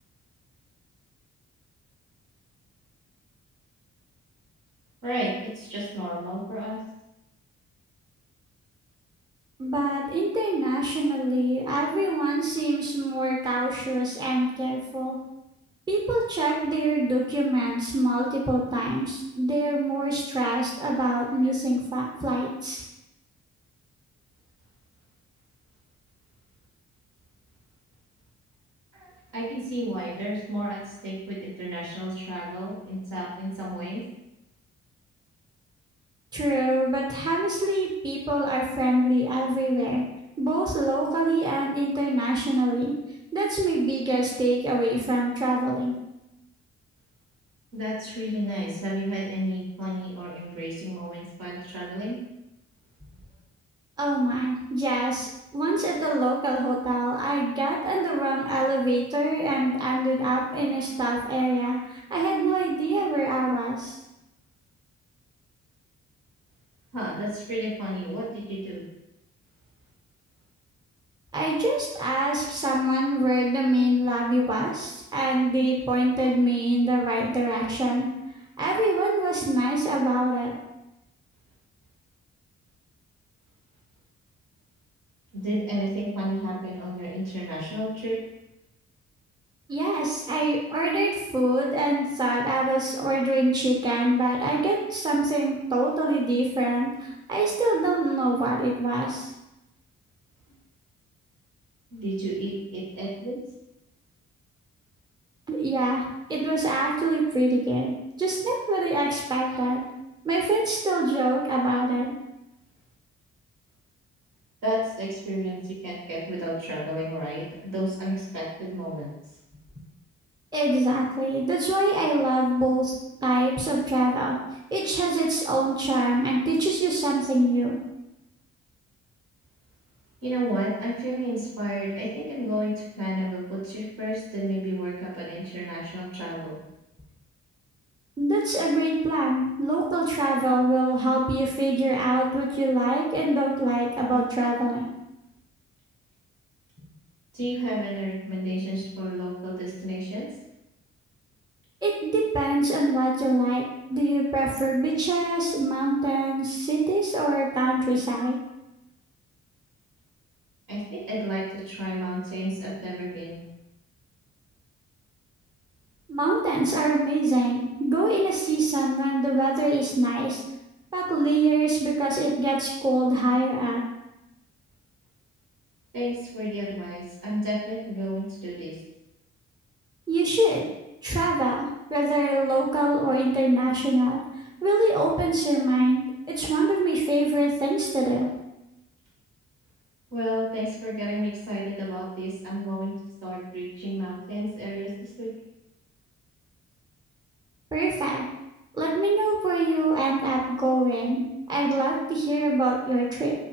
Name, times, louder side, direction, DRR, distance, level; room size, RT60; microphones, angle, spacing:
voice 1, 5.0-6.8 28.9-34.0 47.7-52.2 66.9-68.8 85.3-88.2 101.9-103.4 114.6-115.6 115.8-119.1 130.2-136.6 147.3-150.3 160.7-163.4 175.9-178.8 190.1-192.9 193.2-195.3, equal, 70° right, -5 dB, 1.3 m, -31 dB
voice 2, 9.6-15.2 15.9-22.8 36.3-40.0 40.4-42.9 43.3-45.9 54.0-64.0 71.3-78.1 78.6-80.5 89.7-99.3 105.5-107.9 108.2-109.9 110.2-112.1 120.5-122.9 123.2-124.4 124.7-127.8 138.2-144.9 151.8-153.6 153.9-158.4 166.1-170.4 170.9-173.8 180.1-180.7 181.0-188.3 197.7-198.2 198.8-201.2 201.5-203.3, right 1 dB, 10° right, -2 dB, 0.9 m, -24 dB
2.5 x 2.5 x 3.1 m, 0.91 s
hypercardioid pair, 40°, 33 cm